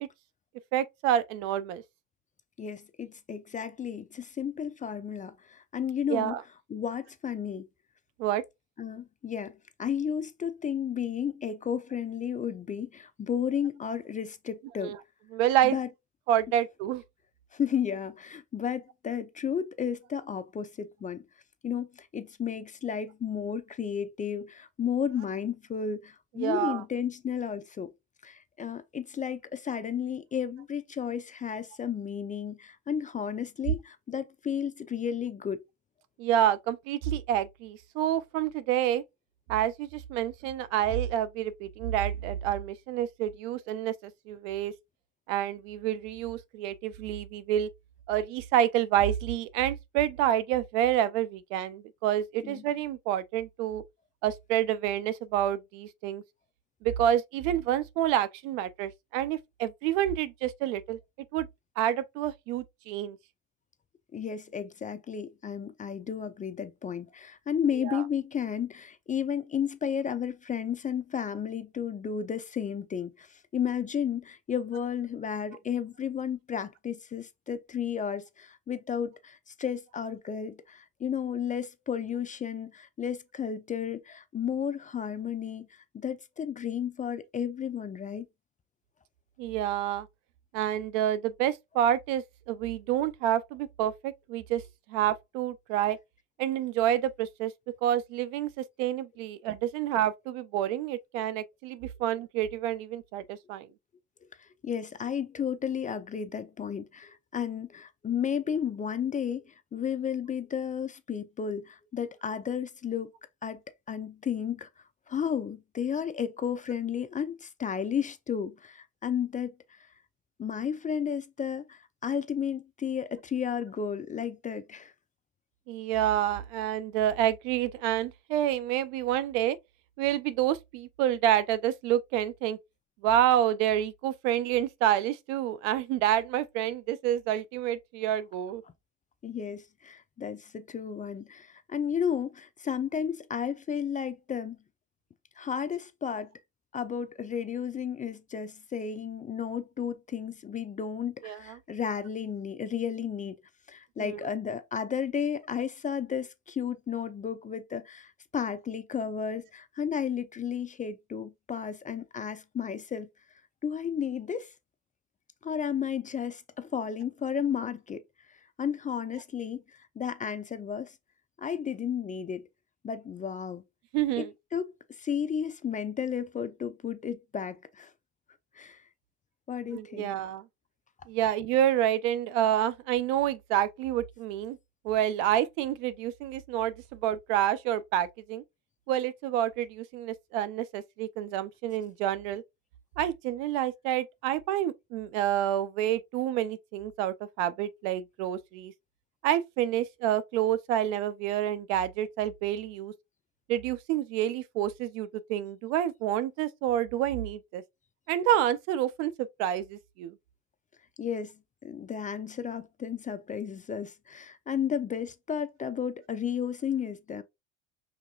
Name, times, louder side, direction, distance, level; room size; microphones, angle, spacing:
voice 1, 0.7-1.8 6.1-6.4 8.2-8.4 14.8-15.0 15.3-15.8 16.3-17.0 26.4-26.8 36.2-39.0 39.5-44.7 45.3-47.7 48.1-53.8 54.2-56.2 56.8-61.0 61.3-61.5 61.8-63.2 67.8-68.0 89.4-90.1 90.5-94.6 94.9-96.0 96.4-97.5 97.8-103.7 125.7-129.6 130.0-132.6 133.0-138.6 151.2-151.4 154.0-154.3 173.9-174.3 179.7-180.4 181.1-184.6 184.8-188.4 188.9-192.4 193.0-198.7 199.2-202.9 203.5-207.6 208.1-210.1, right 11 dB, 70° right, 0.7 m, -28 dB
voice 2, 2.6-6.4 6.7-7.7 8.8-15.0 15.6-15.9 17.5-21.2 21.6-27.9 28.2-35.6 52.4-52.6 64.1-88.3 104.4-113.1 113.4-113.6 113.9-114.7 115.1-119.9 120.4-124.9 139.2-144.6 145.4-146.3 146.7-153.4 153.7-163.1 163.6-164.5 165.4-168.0 168.3-171.0 171.4-172.5 172.8-173.6 174.2-177.9 178.5-178.8 179.5-180.1 211.0-211.3 211.6-217.2, left 8 dB, 20° left, 0.4 m, -33 dB
5.0 x 3.6 x 2.3 m
supercardioid pair, 95°, 39 cm